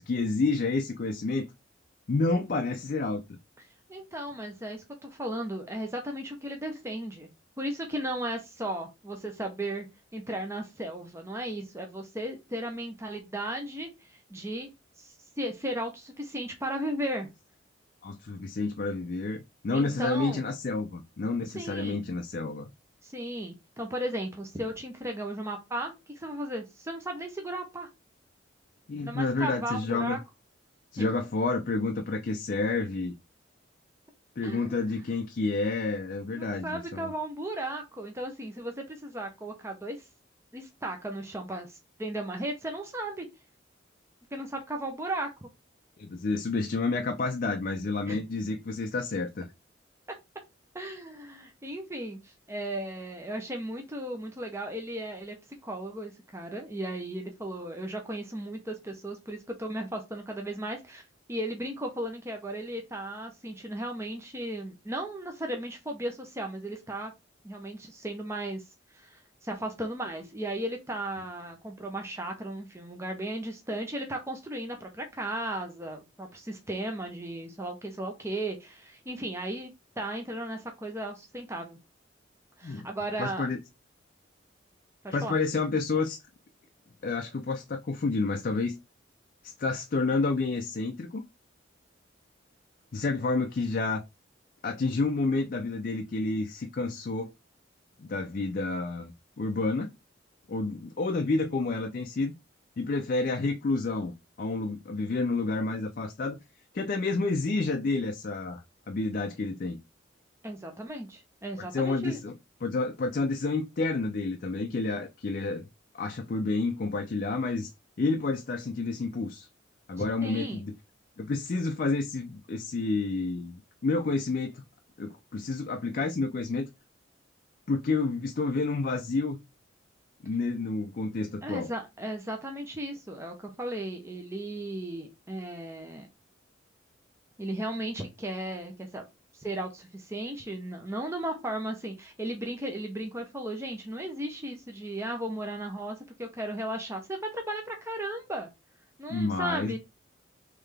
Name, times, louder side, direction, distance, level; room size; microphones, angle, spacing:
voice 1, 0.0-1.5 2.1-3.4 18.0-22.7 28.9-30.2 30.9-33.2 34.4-37.1 46.0-49.5 82.6-82.9 83.2-83.6 85.1-86.2 87.0-88.8 89.4-91.2 92.9-94.0 94.6-97.3 98.0-99.9 100.5-102.3 102.8-106.4 106.7-109.8 111.6-112.3 112.6-115.6 116.0-117.7 118.0-119.5 119.9-120.7 121.2-123.5 123.8-124.6 125.0-126.7 127.7-129.4 130.2-131.7 149.1-149.8, left 3 dB, 45° left, 0.4 m, -29 dB
voice 2, 3.9-7.3 7.6-9.9 10.1-14.7 15.0-17.3 19.7-20.4 21.5-22.0 23.0-27.9 29.0-30.2 31.0-31.1 34.4-34.8 36.2-40.0 40.5-41.7 42.0-43.3 44.3-45.5 48.1-48.2 50.7-55.4 55.6-61.0 61.3-67.1 67.4-68.6 68.9-81.8 82.6-83.5 85.0-85.3 110.4-112.2 119.9-120.6 131.4-136.1 137.4-139.1 139.4-148.5 149.0-149.8, right 1 dB, 15° right, 0.7 m, -35 dB
3.8 x 3.2 x 3.3 m
head